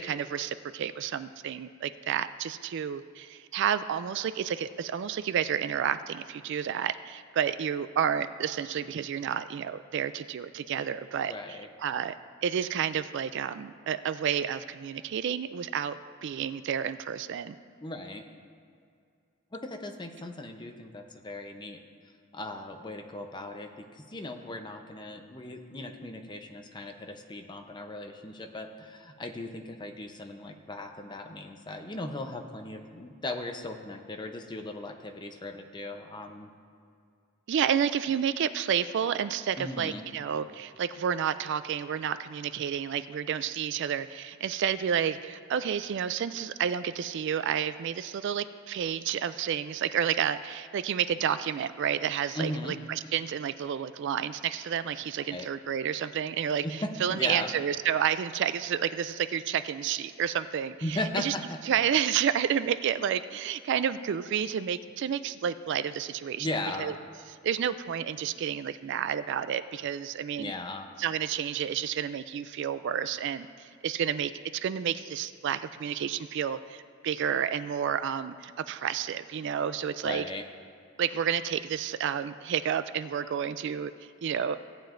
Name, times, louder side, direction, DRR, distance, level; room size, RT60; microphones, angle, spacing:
voice 1, 0.0-11.3 11.8-12.1 12.4-17.6 37.5-61.3 61.7-66.5 66.8-66.9 67.4-70.5 71.0-80.2 81.0-83.9 84.2-84.6, right 8 dB, 60° right, 13 dB, 0.3 m, -30 dB
voice 2, 11.3-11.7 17.8-18.2 19.5-21.8 22.3-36.5 39.6-40.0 52.3-52.8 55.3-55.5 56.6-57.5 60.8-61.6 66.4-67.0 70.4-70.9 80.0-80.4, left 1 dB, 20° left, 4 dB, 0.7 m, -37 dB
17.0 x 9.3 x 2.5 m, 2.3 s
head